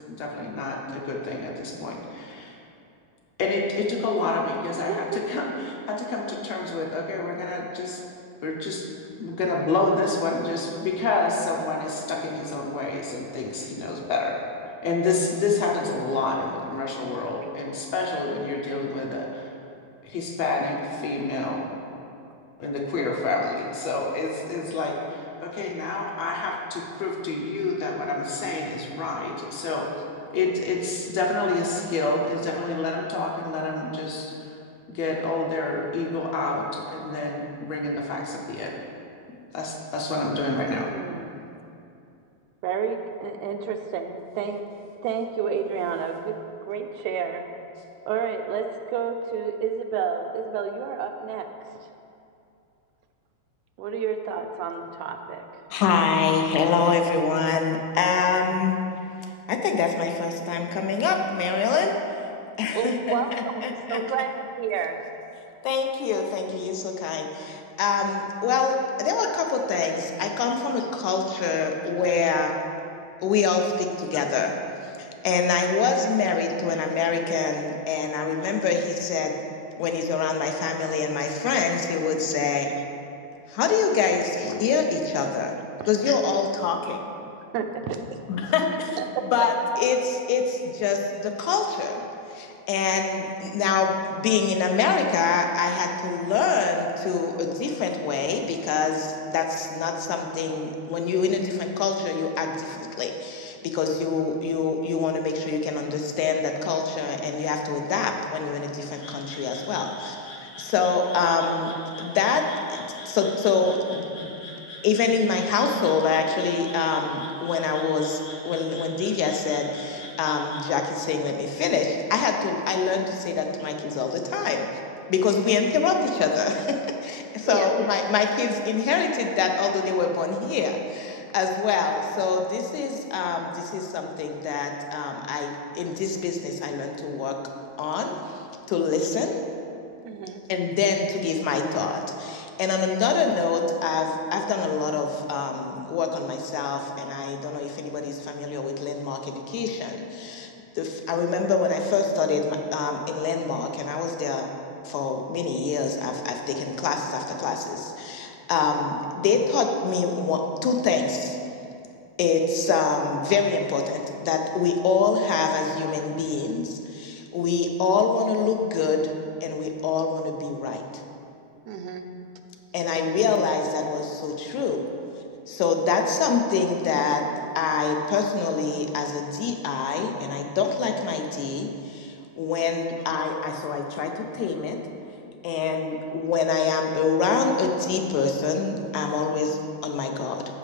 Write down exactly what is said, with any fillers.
definitely not a good thing at this point. And it, it took a lot of me because I had to come had to come to terms with, okay, we're gonna just we're just gonna blow this one just because someone is stuck in his own ways and thinks he knows better. And this this happens a lot in the commercial world, and especially when you're dealing with a Hispanic female in the queer family. So it's it's like, okay, now I have to prove to you that what I'm saying is right. So it it's definitely a skill. It's definitely let them talk and let them just get all their ego out and then bring in the facts at the end. That's that's what I'm doing right now. Very interesting. Thank thank you, Adriana. Good, great share. All right, let's go to Isabel. Isabel, you're up next. What are your thoughts on the topic? Hi, hello everyone. Um, I think that's my first time coming up, Marilyn. Well, welcome. I'm so glad you're here. Thank you, thank you. You're so kind. Um, well, there were a couple things. I come from a culture where we all speak together. And I was married to an American, and I remember he said, when he's around my family and my friends, he would say, how do you guys hear each other? Because you're all talking. But it's it's just the culture. And now being in America, I had to learn to a different way, because that's not something, when you're in a different culture, you act differently. Because you, you, you want to make sure you can understand that culture, and you have to adapt when you're in a different country as well. So um, that, so, so even in my household, I actually, um, when I was, when, when Divya said, um, Jack is saying, let me finish, I had to, I learned to say that to my kids all the time, because we interrupt each other. So yeah. my, my kids inherited that, although they were born here as well. So this is um, this is something that um, I, in this business, I learned to work on, to listen, mm-hmm. and then to give my thought. And on another note, I've I've done a lot of um, work on myself, and I don't know if anybody's familiar with Landmark Education. The, I remember when I first started um, in Landmark, and I was there for many years. I've I've taken classes after classes. Um, they taught me what, two things. It's um, very important that we all have as human beings. We all want to look good, and we all want to be right. Mm-hmm. And I realized that was so true. So that's something that I personally, as a D I, and I don't like my D, when I, I so I try to tame it. And when I am around a D person, I'm always on my guard.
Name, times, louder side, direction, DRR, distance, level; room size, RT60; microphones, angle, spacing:
voice 1, 0.1-2.6 3.4-8.0 8.4-8.9 9.2-14.4 14.8-19.5 20.0-21.7 22.6-29.9 30.3-34.3 34.9-38.7 39.5-41.0, left 3 dB, 75° left, -1 dB, 1.8 m, -28 dB
voice 2, 4.9-5.2 40.5-41.3 42.6-44.6 45.0-46.4 46.7-47.5 48.1-51.5 53.8-55.4 56.8-56.9 62.7-65.0 87.5-88.0 88.6-89.1 89.4-89.5 127.5-127.7 140.0-140.4 171.7-172.1, right 7 dB, 85° right, 6 dB, 2.0 m, -30 dB
voice 3, 55.7-58.8 59.5-62.0 62.6-64.0 65.6-72.5 73.2-74.5 74.8-79.4 79.8-82.7 83.5-85.6 85.9-87.0 88.3-88.9 89.3-92.0 92.3-111.7 112.0-114.3 114.8-124.7 125.1-137.4 137.8-138.4 138.7-139.5 140.5-154.5 154.8-161.4 162.2-169.1 169.4-171.0 172.7-174.9 175.5-177.2 177.6-184.8 185.4-190.4, left 5 dB, 90° left, 4 dB, 2.1 m, -25 dB
Frog, 108.9-120.7, left 2 dB, 60° left, 1.0 m, -42 dB
13.5 x 4.9 x 3.3 m, 2.6 s
omnidirectional pair, 3.3 m